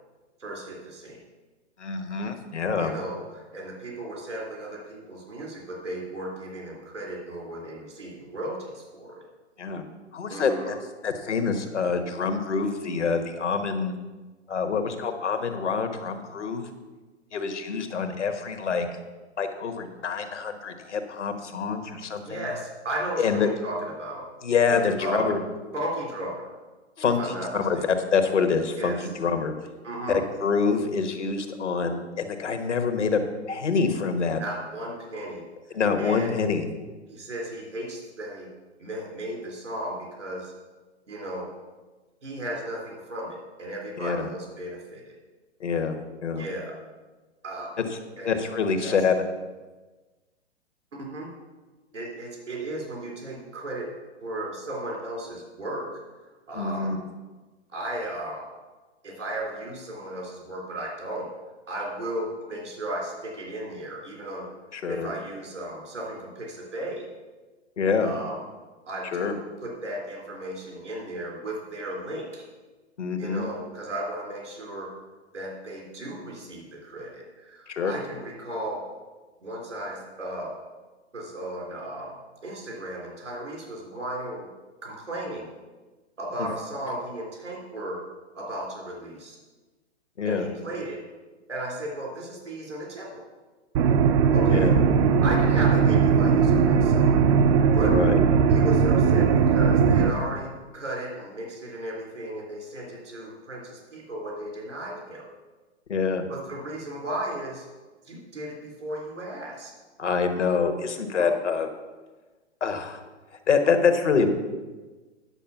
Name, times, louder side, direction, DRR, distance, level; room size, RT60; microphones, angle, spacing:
voice 1, 0.4-1.2 2.8-9.2 10.3-10.7 22.2-24.2 24.7-25.4 25.7-26.4 27.2-27.8 28.8-29.0 29.8-30.2 34.4-35.4 36.0-36.3 37.1-38.5 38.8-40.5 41.1-41.5 42.2-45.2 46.4-46.7 47.4-47.7 48.2-48.4 48.8-49.0 51.0-51.3 51.9-53.9 54.2-56.0 56.5-57.0 57.7-58.5 59.0-61.3 61.7-64.5 64.8-67.1 68.0-68.4 68.9-72.4 73.2-74.9 75.3-78.8 79.4-80.5 81.1-82.2 82.4-84.5 84.8-85.5 86.2-88.0 88.3-89.4 90.2-91.0 91.5-93.2 94.3-94.7 95.2-97.2 97.4-97.9 98.5-105.3 106.3-107.7 108.1-109.7 111.2-111.3, right 1 dB, 80° right, -2 dB, 3.5 m, -35 dB
voice 2, 1.8-2.9 9.6-9.8 10.1-10.7 11.0-13.9 14.5-16.7 17.3-18.9 19.4-22.5 23.2-23.5 24.4-25.4 27.0-29.5 30.1-33.2 33.5-34.4 35.7-36.7 44.0-44.3 45.6-46.0 46.2-46.5 47.8-47.9 48.2-49.2 56.5-57.0 64.7-65.1 67.8-68.1 69.1-69.3 73.0-73.4 77.7-77.9 90.2-90.5 94.5-94.8 97.9-98.1 105.9-106.2 110.0-111.7 112.6-113.0 113.5-114.3, left 5 dB, 75° left, 7 dB, 1.4 m, -26 dB
sound 1, 93.7-100.1, right 6 dB, 25° right, 0.4 m, -19 dB
9.9 x 6.8 x 5.8 m, 1.3 s
figure-of-eight pair, 115°, 35 cm